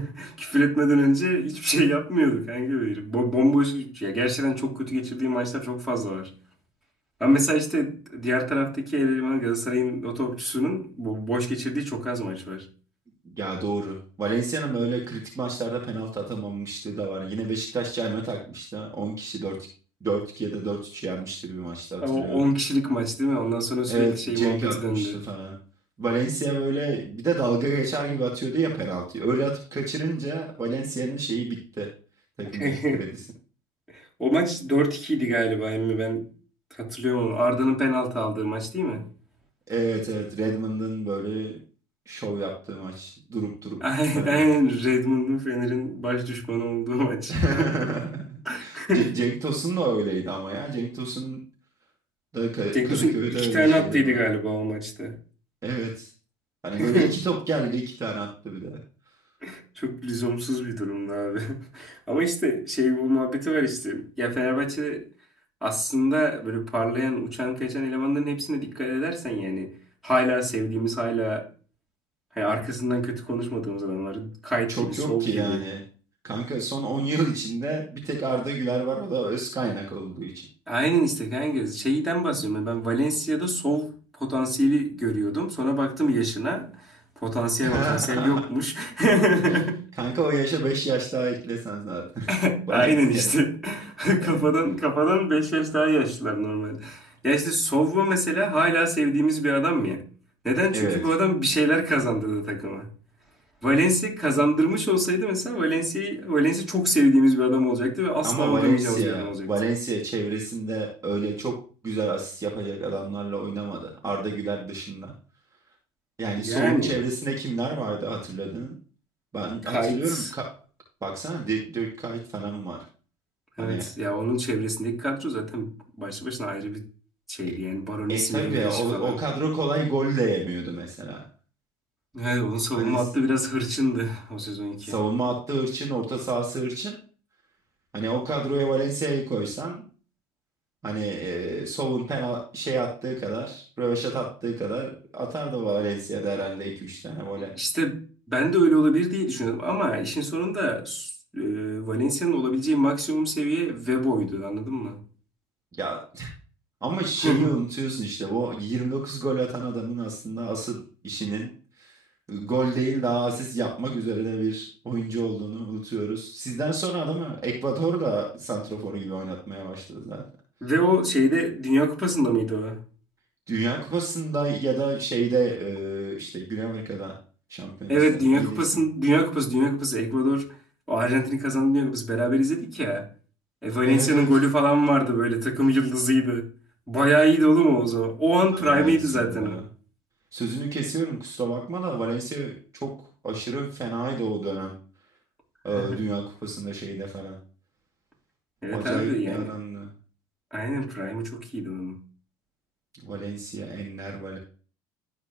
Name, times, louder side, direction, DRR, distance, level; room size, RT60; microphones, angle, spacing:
voice 1, 0.0-6.3 7.2-12.6 22.0-25.2 32.5-33.0 33.9-36.3 36.7-39.0 43.8-47.7 48.4-49.1 52.7-55.1 56.7-57.1 59.4-65.0 65.6-69.7 70.0-71.5 72.3-75.6 80.7-83.9 84.2-86.7 87.2-89.8 92.3-100.0 100.4-102.9 103.6-109.5 116.4-117.0 119.6-120.3 123.6-125.7 126.0-126.8 127.3-129.2 132.1-135.0 147.4-148.0 148.3-155.0 157.2-157.5 170.6-172.8 177.9-180.5 180.9-183.0 183.6-186.5 186.9-189.6 195.7-196.0 198.6-199.5 200.5-202.0, right 1 dB, ahead, -4 dB, 3.5 m, -24 dB
voice 2, 13.4-19.6 20.0-22.4 23.9-25.6 26.0-31.9 32.4-33.1 39.7-41.5 42.1-43.8 44.1-44.4 47.3-51.4 52.3-54.2 55.6-56.1 56.6-58.8 74.7-75.8 76.2-80.5 87.6-88.4 90.0-92.3 92.7-93.3 94.2-94.4 100.7-101.0 108.2-111.5 111.8-115.1 116.2-118.8 119.3-120.5 121.0-122.8 123.6-123.9 128.1-131.2 132.7-133.0 134.8-137.0 137.9-139.9 140.8-147.5 155.8-156.3 156.8-161.5 161.8-161.9 162.3-170.2 173.5-177.1 177.5-178.8 183.9-184.3 188.5-189.6 190.3-192.5 192.8-192.9 193.2-194.7 195.6-197.4 198.7-199.9 203.0-204.4, right 3 dB, 25° right, -1 dB, 2.3 m, -29 dB
12.0 x 5.0 x 3.0 m, 0.38 s
hypercardioid pair, 75°, 12 cm